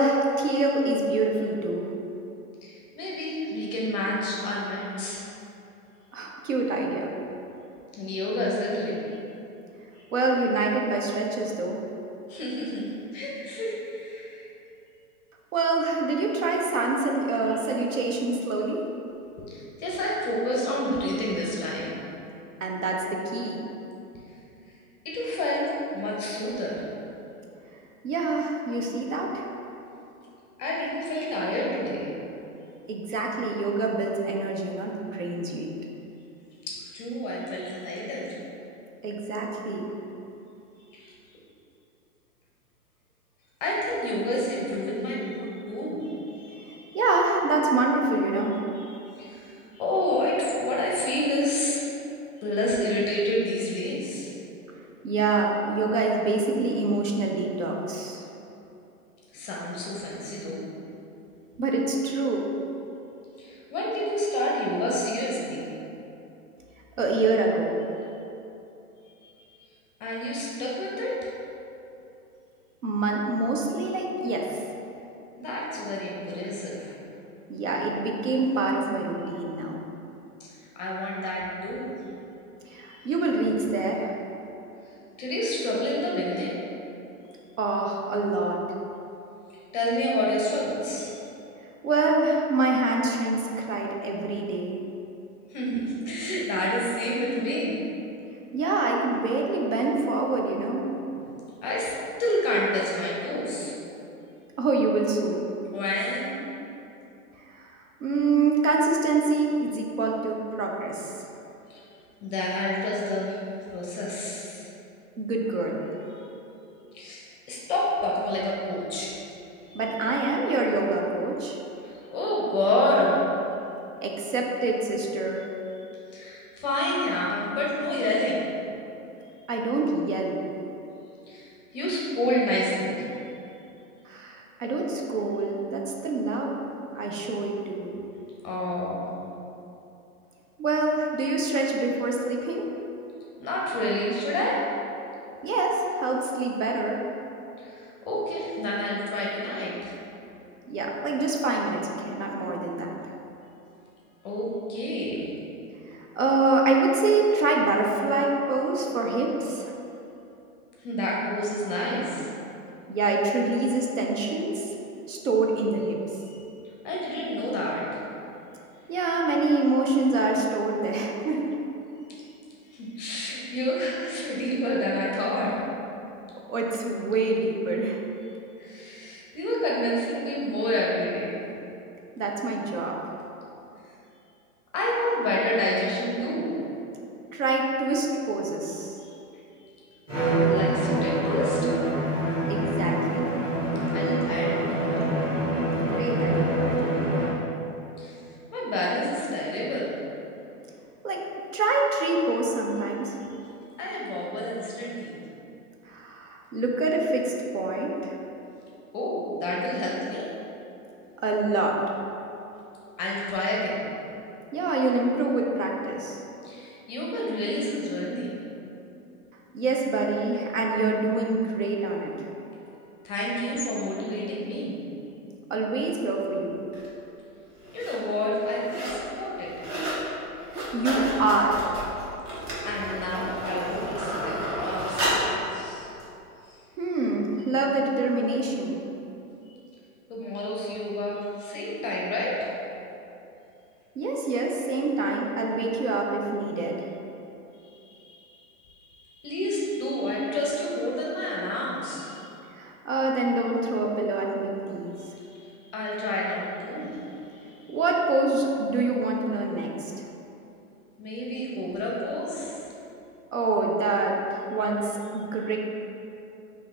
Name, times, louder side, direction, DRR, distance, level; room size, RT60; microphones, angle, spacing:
voice 1, 0.0-1.9 6.1-7.1 10.1-11.8 15.5-18.8 22.6-23.6 28.0-29.5 32.9-35.7 39.0-39.9 46.9-48.6 55.0-58.2 61.6-62.5 67.0-67.8 72.8-74.5 77.5-79.8 82.7-84.1 87.6-88.6 91.8-94.8 98.5-101.4 104.6-105.5 107.5-107.7 108.0-111.1 115.2-115.9 119.7-121.6 124.0-125.5 129.5-130.4 134.0-136.6 136.9-138.0 140.6-142.7 145.4-147.0 150.7-152.9 155.9-159.7 162.9-164.7 165.1-166.0 168.9-171.5 176.5-178.0 182.2-183.0 187.3-189.0 192.5-193.3 195.8-197.0 201.0-201.2 201.5-203.2 205.8-208.2 211.2-211.8 214.5-216.2 219.5-222.3 225.5-226.6 230.5-231.6 236.8-238.8 244.0-246.9 252.5-255.0 257.7-259.9 263.3-265.6, right 3 dB, 55° right, 0 dB, 0.7 m, -26 dB
voice 2, 2.6-5.2 8.0-9.2 12.3-14.5 19.4-21.9 25.0-26.9 30.6-32.1 36.7-38.4 40.9-41.1 43.6-47.0 48.7-51.8 52.4-54.3 59.3-60.6 63.4-65.7 70.0-71.3 75.3-76.9 80.6-82.0 82.7-83.1 85.2-86.6 89.7-91.1 95.5-97.8 101.6-101.9 102.2-103.7 105.7-106.4 111.7-111.8 112.2-113.4 113.7-114.7 115.8-116.2 116.9-119.2 119.7-120.1 121.8-123.2 126.1-128.5 131.3-133.1 138.4-139.0 143.4-144.7 147.6-149.9 154.2-155.3 160.8-162.3 166.3-166.4 166.8-168.0 172.7-175.5 178.6-181.3 184.7-186.5 190.5-191.7 193.9-195.1 198.0-198.2 198.5-200.0 203.8-205.1 208.9-210.3 213.0-213.9 216.4-218.4 223.0-224.7 227.7-229.7 232.3-235.9 236.4-236.6 240.1-242.5 247.6-248.4 248.7-252.2 255.0-257.0 261.0-262.6, left 1 dB, 30° left, -4 dB, 0.7 m, -29 dB
Bowed string instrument, 190.1-197.5, right 1 dB, 10° right, 1.3 m, -25 dB
sound 1, 226.7-226.9 227.5-228.0 228.3-229.0 229.3-230.0 230.3-235.3 236.0-236.1, equal, 35° right, 1.1 m, -31 dB
5.7 x 2.7 x 3.2 m, 2.8 s
figure-of-eight pair, 120°, 45 cm